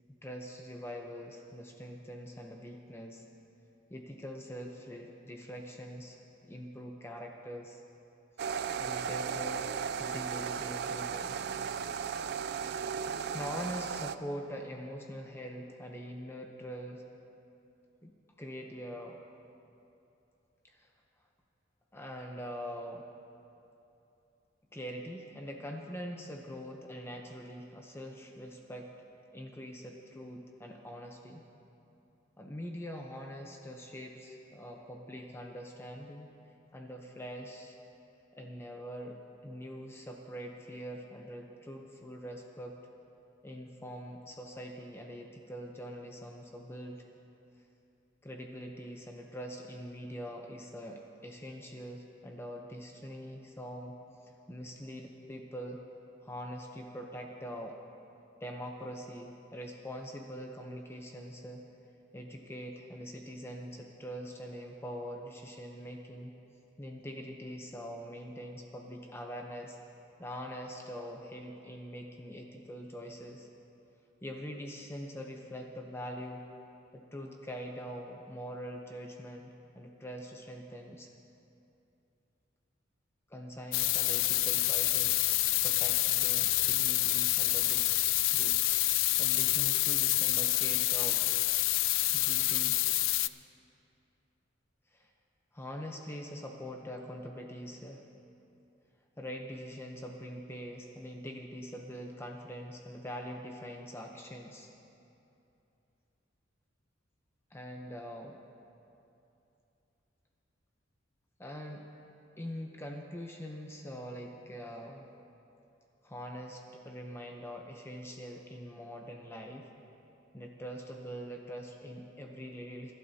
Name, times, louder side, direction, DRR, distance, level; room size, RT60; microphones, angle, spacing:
voice 1, 0.2-3.2 3.9-7.8 8.8-11.4 13.3-17.0 18.0-18.1 18.4-19.2 20.6-20.9 21.9-23.0 24.7-28.9 29.3-31.5 32.4-36.3 36.7-37.8 38.3-42.8 43.4-47.0 48.2-54.0 54.2-55.8 56.2-57.8 58.4-61.6 62.1-66.3 66.8-69.8 70.2-73.5 74.2-76.4 76.9-81.1 83.3-85.3 85.6-91.2 92.1-92.8 94.9-95.1 95.5-98.0 99.2-104.7 107.5-108.4 111.4-111.8 112.4-115.1 116.0-119.7 120.3-122.9, equal, 15° left, 2 dB, 0.7 m, -43 dB
sound 1, 8.4-14.2, right 6 dB, 60° right, 0.4 m, -35 dB
sound 2, 83.7-93.3, left 17 dB, 80° left, 0.3 m, -28 dB
23.0 x 12.0 x 2.8 m, 2.8 s
head